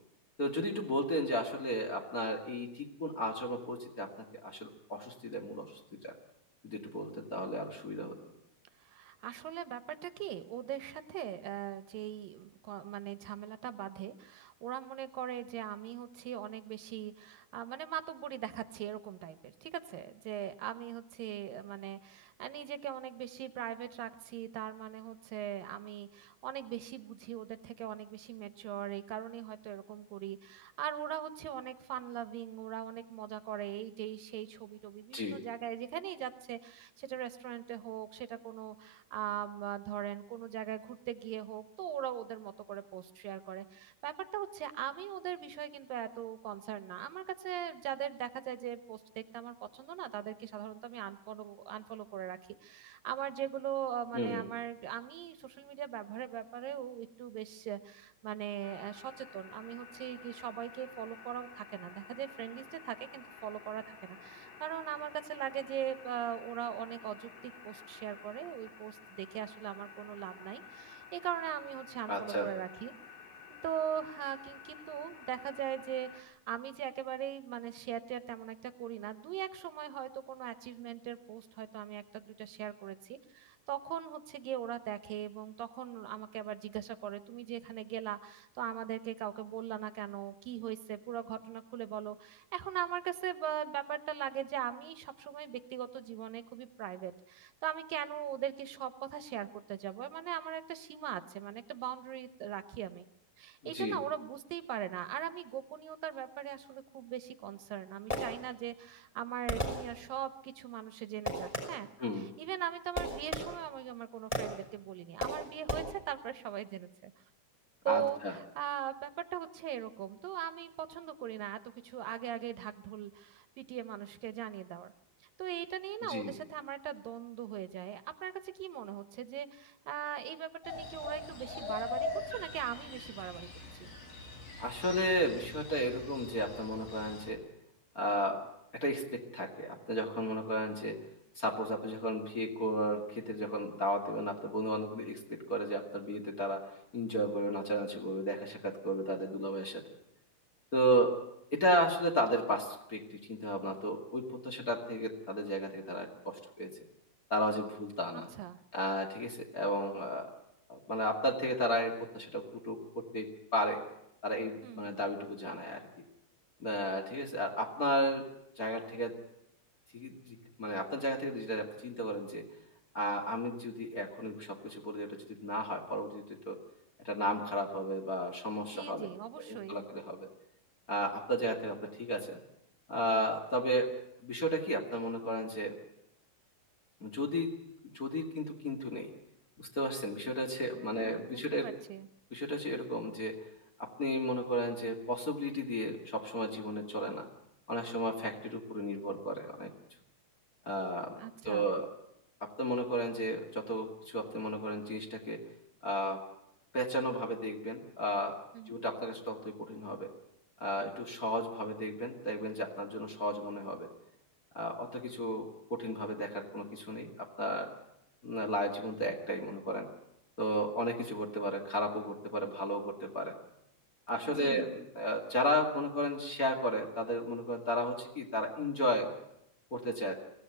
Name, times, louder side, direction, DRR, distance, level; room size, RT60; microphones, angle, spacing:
voice 1, 0.4-4.1 4.4-6.1 6.6-8.3 35.1-35.4 54.1-54.4 72.1-72.5 103.6-104.0 112.0-112.3 117.8-118.3 126.1-126.3 134.6-137.4 137.9-138.4 138.8-141.0 141.4-149.8 150.7-151.1 151.5-156.7 157.3-158.3 158.7-160.3 160.7-163.8 164.2-166.0 166.6-168.2 168.6-169.1 169.9-172.4 172.9-176.6 177.0-179.1 179.4-180.3 180.9-182.4 182.9-183.9 184.2-185.8 187.0-187.5 187.9-189.1 189.6-191.8 192.3-193.3 193.8-197.3 197.7-199.7 200.7-201.1 201.4-201.9 202.4-205.4 205.8-206.2 206.7-210.1 210.6-213.9 214.5-217.7 218.2-219.9 220.4-223.3 224.1-229.1 229.7-230.1, equal, 30° left, 2 dB, 2.4 m, -34 dB
voice 2, 8.9-72.9 73.5-103.1 103.4-111.9 112.4-117.1 117.9-124.9 125.4-133.9 158.3-158.6 164.6-164.9 178.7-179.8 190.7-192.1 201.2-201.7 208.5-208.7 224.2-224.7, right 11 dB, 85° right, 12 dB, 2.7 m, -40 dB
sound 1, 58.6-76.2, left 6 dB, 75° left, 4.3 m, -52 dB
Fireworks, 107.6-108.7 109.5-110.3 111.3-112.0 113.0-113.8 114.3-114.7 115.2-115.8, equal, 5° left, 5.2 m, -37 dB
sound 2, 130.6-137.3, left 2 dB, 45° left, 5.1 m, -42 dB
24.5 x 16.0 x 9.3 m, 0.82 s
omnidirectional pair, 3.9 m